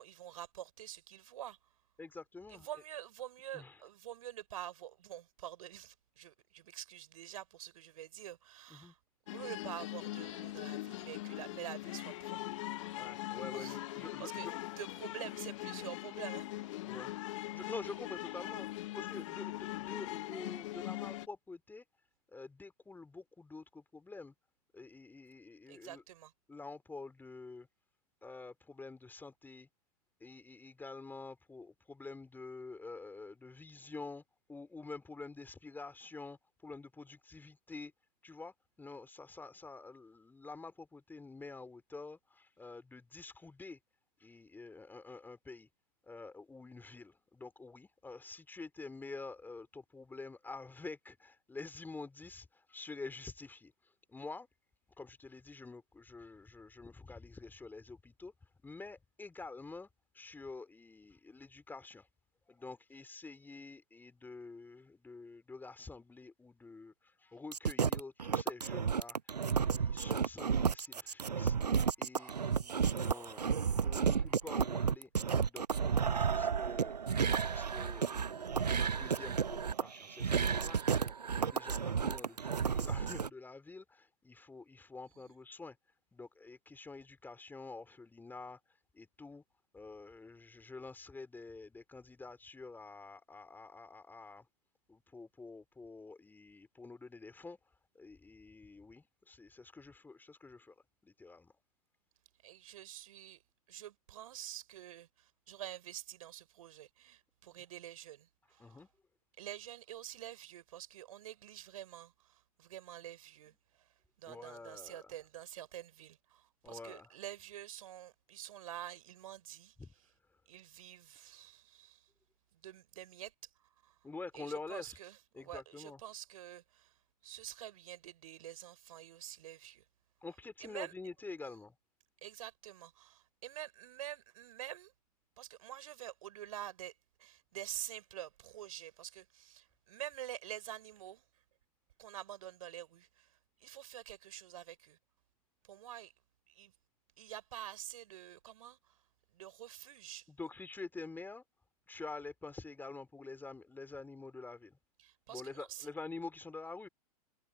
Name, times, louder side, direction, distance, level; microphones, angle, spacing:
voice 1, 0.0-1.6 2.5-9.0 9.3-12.4 13.5-14.5 14.8-16.7 25.7-26.3 102.4-103.4 103.7-108.8 109.4-113.9 114.2-119.7 120.5-122.1 122.5-123.5 123.8-124.0 124.3-127.0 127.2-129.8 130.6-130.9 132.2-134.9 135.4-136.9 137.2-141.2 142.0-145.0 145.6-146.1 146.5-146.7 147.2-149.0 149.3-150.3 155.0-155.9, right 12 dB, 60° right, 5.6 m, -47 dB
voice 2, 2.0-2.7 3.5-3.8 8.7-8.9 13.0-14.6 16.8-17.1 17.5-18.7 18.9-21.8 22.3-24.3 24.7-26.0 26.5-27.7 28.2-29.7 30.2-34.2 34.5-37.9 38.2-43.8 44.2-45.7 46.0-54.5 55.0-58.3 58.6-59.9 60.1-62.1 62.5-75.1 75.5-77.0 77.4-81.1 81.4-85.8 86.1-88.6 88.9-89.4 89.7-94.5 94.9-97.6 97.9-100.7 101.0-101.5 108.6-108.9 114.3-115.1 116.6-117.1 119.8-119.9 124.0-125.0 125.3-126.0 130.2-131.7 150.3-151.4 151.9-154.8 155.3-156.9, left 3 dB, 10° left, 3.4 m, -48 dB
sound 1, 9.3-21.3, left 17 dB, 50° left, 0.6 m, -41 dB
sound 2, 67.5-83.3, right 6 dB, 80° right, 0.8 m, -32 dB
figure-of-eight pair, 100°, 21 cm